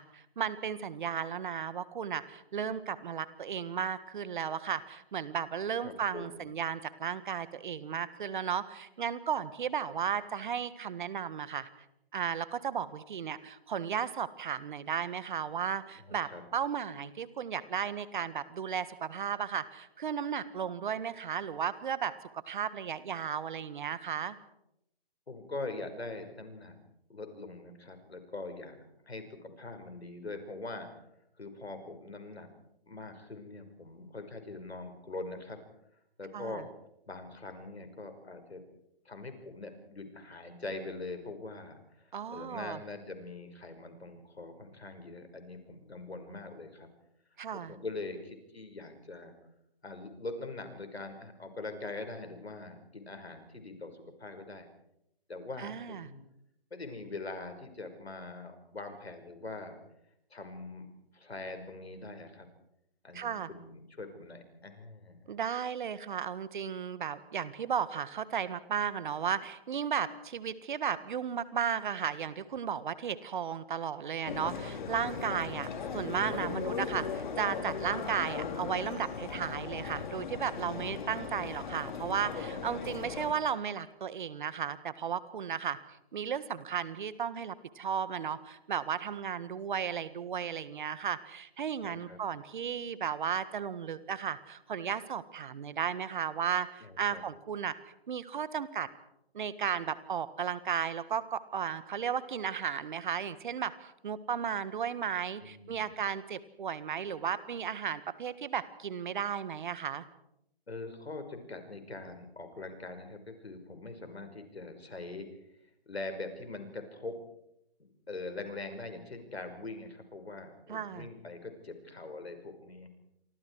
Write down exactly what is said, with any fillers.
มันเป็นสัญญาณแล้วนะว่าคุณน่ะเริ่มกลับมารักตัวเองมากขึ้นแล้วอะค่ะเหมือนแบบว่าเริ่มฟังครับผมสัญญาณจากร่างกายตัวเองมากขึ้นแล้วเนาะงั้นก่อนที่แบบว่าจะให้คำแนะนำอะค่ะอ่าแล้วก็จะบอกวิธีเนี่ยขออนุญาตสอบถามหน่อยได้ไหมคะว่าแบบครับ เป้าหมายที่คุณอยากได้ในการแบบดูแลสุขภาพอะค่ะเพื่อน้ำหนักลงด้วยไหมคะหรือว่าเพื่อแบบสุขภาพระยะยาวอะไรอย่างเงี้ยคะผมก็อยากได้น้ำหนักลดลงนะครับแล้วก็อยากให้สุขภาพมันดีด้วยเพราะว่าคือพอผมน้ำหนักมากขึ้นเนี่ยผมค่อนข้างที่จะนอนกรนนะครับแล้วก็ค่ะบางครั้งเนี่ยก็อาจจะทำให้ผมเนี่ยหยุดหายใจไปเลยเพราะว่าอ๋อเอ่อน่าน่าจะมีไขมันตรงคอค่อนข้างเยอะอันนี้ผมกังวลมากเลยครับผค่ะมผมก็เลยคิดที่อยากจะอ่าลดน้ำหนักโดยการอะออกกำลังกายก็ได้หรือว่ากินอาหารที่ดีต่อสุขภาพก็ได้ แต่ว่าอาผมไม่ได้มีเวลาที่จะมาวางแผนหรือว่าทำแพลนตรงนี้ได้อะครับอันนี้ค่ะ คุณช่วยผมหน่อยอาได้เลยค่ะเอาจริงๆแบบอย่างที่บอกค่ะเข้าใจมากๆอะเนาะว่ายิ่งแบบชีวิตที่แบบยุ่งมากๆอะค่ะอย่างที่คุณบอกว่าเทรดทองตลอดเลยอะเนาะร่างกายอะส่วนมากนะมนุษย์อะค่ะจะจัดร่างกายอะเอาไว้ลำดับท้ายๆเลยค่ะโดยที่แบบเราไม่ได้ตั้งใจหรอกค่ะเพราะว่าเอาจริงๆไม่ใช่ว่าเราไม่รักตัวเองนะคะแต่เพราะว่าคุณน่ะค่ะมีเรื่องสำคัญที่ต้องให้รับผิดชอบอะเนาะแบบว่าทำงานด้วยอะไรด้วยอะไรอย่างเงี้ยค่ะถ้าอย่างงั้นใช่ครับก่อนที่แบบว่าจะลงลึกอะค่ะ ขออนุญาตสอบถามหน่อยได้ไหมคะว่าอาครับของคุณน่ะมีข้อจำกัดในการแบบออกกำลังกายแล้วก็ก็อ่าเขาเรียกว่ากินอาหารไหมคะอย่างเช่นแบบงบประมาณด้วยไหมอืมีอามการเจ็บป่วยไหมหรือว่ามีอาหารประเภทที่แบบกินไม่ได้ไหมอะคะเอ่อข้อจำกัดในการออกกำลังกายนะครับก็คือผมไม่สามารถที่จะใช้แรงแบบที่มันกระทบเอ่อแรงๆได้อย่างเช่นการวิ่งอะครับเพราะว่าผมค่ะวิ่งไปก็เจ็บเข่าอะไรพวกนี้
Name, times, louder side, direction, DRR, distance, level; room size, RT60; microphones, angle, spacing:
voice 1, 0.0-11.7 12.1-24.3 36.3-36.6 42.1-42.8 47.4-47.7 55.6-56.1 63.1-63.5 65.3-85.8 86.1-97.7 98.1-98.9 99.3-110.1 120.7-121.1, right 8 dB, 50° right, 15 dB, 1.7 m, -34 dB
voice 2, 5.8-6.5 16.0-16.4 25.3-26.8 27.1-28.8 29.1-30.9 31.4-32.5 32.9-35.6 36.2-36.7 37.1-38.6 39.1-46.9 47.5-49.3 49.8-54.7 55.3-56.2 56.7-59.8 60.3-60.9 61.1-62.5 63.0-65.3 80.8-81.4 91.8-92.2 96.8-97.2 105.4-106.1 110.7-115.3 115.9-117.2 117.8-122.9, left 3 dB, 85° left, 7 dB, 5.6 m, -43 dB
sound 1, 74.3-83.3, left 6 dB, 50° left, 3.7 m, -38 dB
28.5 x 24.5 x 4.8 m, 0.80 s
figure-of-eight pair, 145°, 31 cm